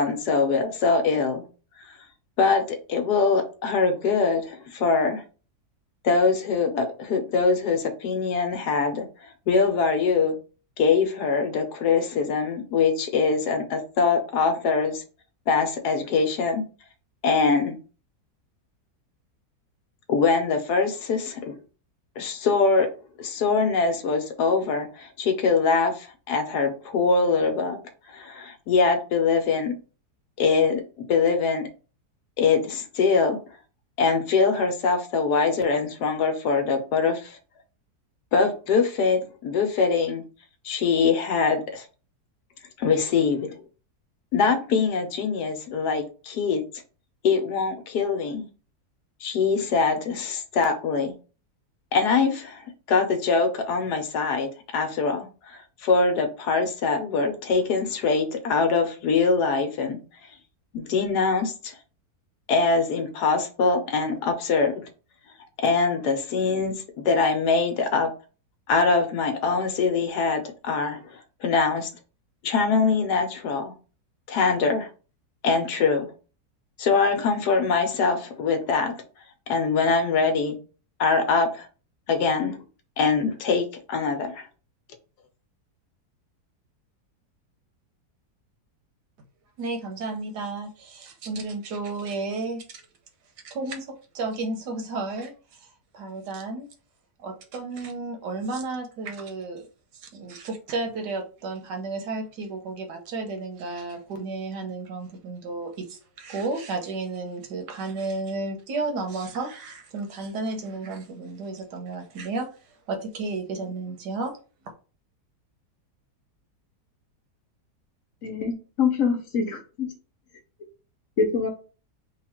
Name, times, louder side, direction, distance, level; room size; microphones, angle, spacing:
voice 1, 0.0-1.4 2.4-5.2 6.0-9.1 9.5-10.3 10.8-15.0 15.5-16.6 17.2-17.8 20.1-21.5 22.2-22.9 23.2-27.8 28.1-29.7 30.4-31.7 32.4-33.4 34.0-37.4 38.3-40.2 40.6-41.9 42.8-43.6 44.3-46.6 47.2-48.5 49.2-51.1 51.9-60.0 60.7-61.7 62.5-64.8 65.6-68.1 68.7-71.9 72.4-73.7 74.3-74.9 75.4-76.1 76.8-78.9 79.5-80.6 81.0-81.7 82.1-82.6 83.0-84.5, left 4 dB, 75° left, 1.3 m, -23 dB
voice 2, 89.6-92.8 93.4-95.3 95.9-96.7 97.2-99.6 100.0-112.5 112.9-114.3, right 3 dB, 80° right, 1.5 m, -32 dB
voice 3, 118.2-119.9 121.2-121.5, left 5 dB, 60° left, 1.2 m, -25 dB
3.7 x 2.4 x 4.3 m
omnidirectional pair, 1.8 m